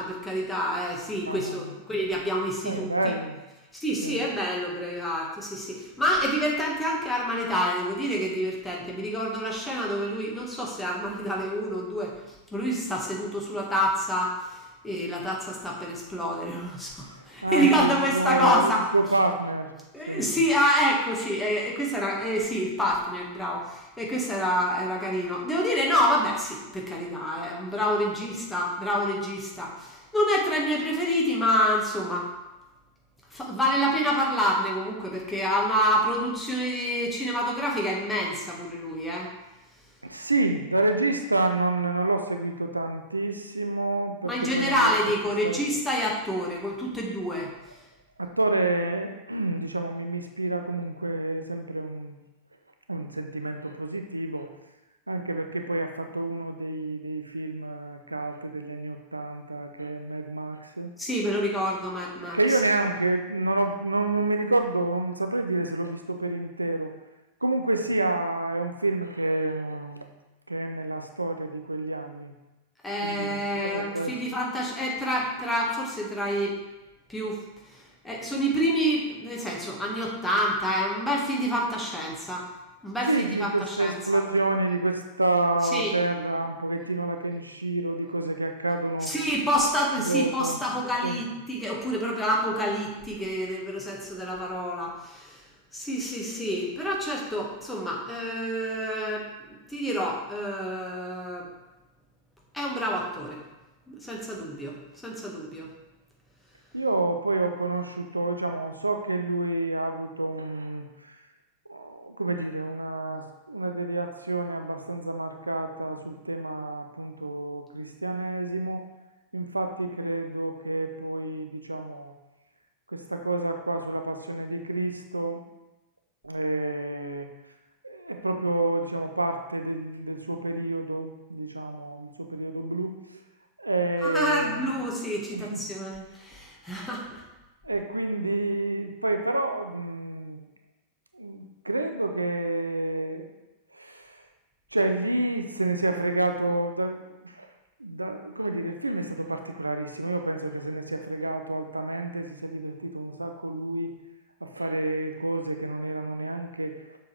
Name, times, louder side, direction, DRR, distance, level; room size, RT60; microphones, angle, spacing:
voice 1, 0.0-3.1 3.8-12.1 12.5-18.8 19.9-32.3 33.3-39.3 44.2-47.5 61.0-62.4 72.8-76.5 77.1-77.4 77.7-82.4 82.8-84.2 85.7-85.9 89.1-95.4 95.7-99.3 99.7-101.5 102.5-103.4 103.9-105.7 134.0-137.2, equal, 10° left, -3 dB, 1.9 m, -27 dB
voice 2, 1.2-1.7 2.6-3.4 4.0-4.2 17.1-19.7 20.1-20.3 40.0-44.9 45.4-45.6 48.2-52.2 52.9-54.5 55.1-60.9 62.2-66.9 67.4-70.1 70.5-72.3 73.0-74.2 83.1-89.1 90.0-90.6 91.0-91.2 106.7-111.1 111.7-118.8 119.3-122.1 122.9-125.4 126.2-127.3 127.8-133.0 133.6-134.7 135.3-135.6 137.6-140.4 141.1-143.3 143.7-144.2 144.7-147.5 147.8-153.9 154.4-156.8, right 2 dB, 85° right, 6 dB, 0.6 m, -28 dB
7.5 x 6.7 x 3.5 m, 1.0 s
figure-of-eight pair, 90°, 0 cm